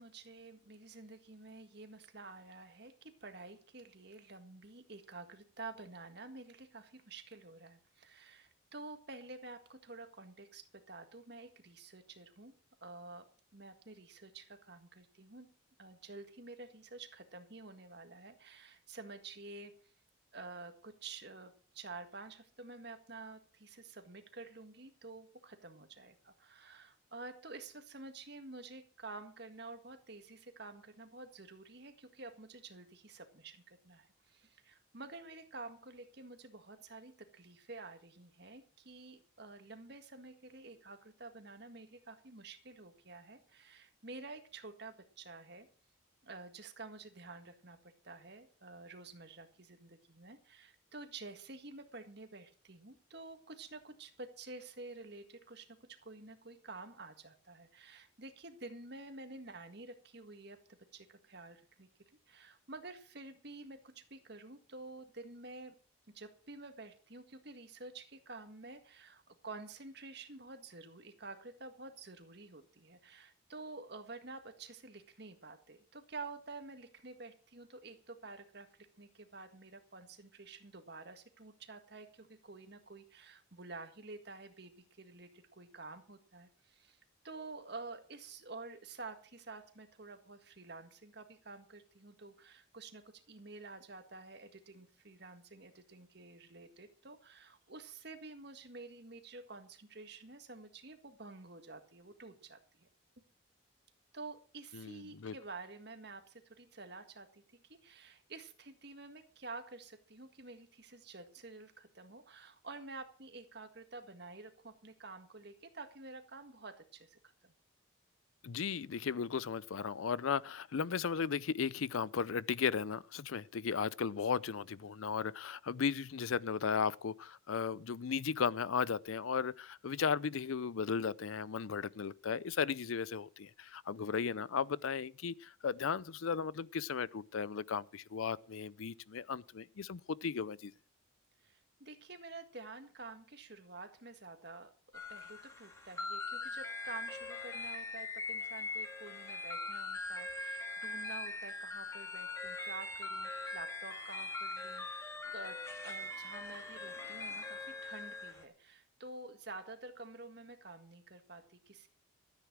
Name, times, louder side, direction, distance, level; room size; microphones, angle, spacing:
voice 1, 0.0-12.5 12.8-15.5 15.8-19.7 20.3-45.7 46.2-61.9 62.3-65.7 66.1-87.0 87.2-102.9 103.2-103.3 104.1-117.5 141.4-161.9, right 3 dB, 50° right, 1.8 m, -50 dB
voice 2, 104.7-105.3 118.4-140.7, left 6 dB, 85° left, 0.5 m, -35 dB
sound 1, 144.9-158.4, left 3 dB, 15° left, 1.8 m, -41 dB
13.5 x 9.4 x 6.1 m
head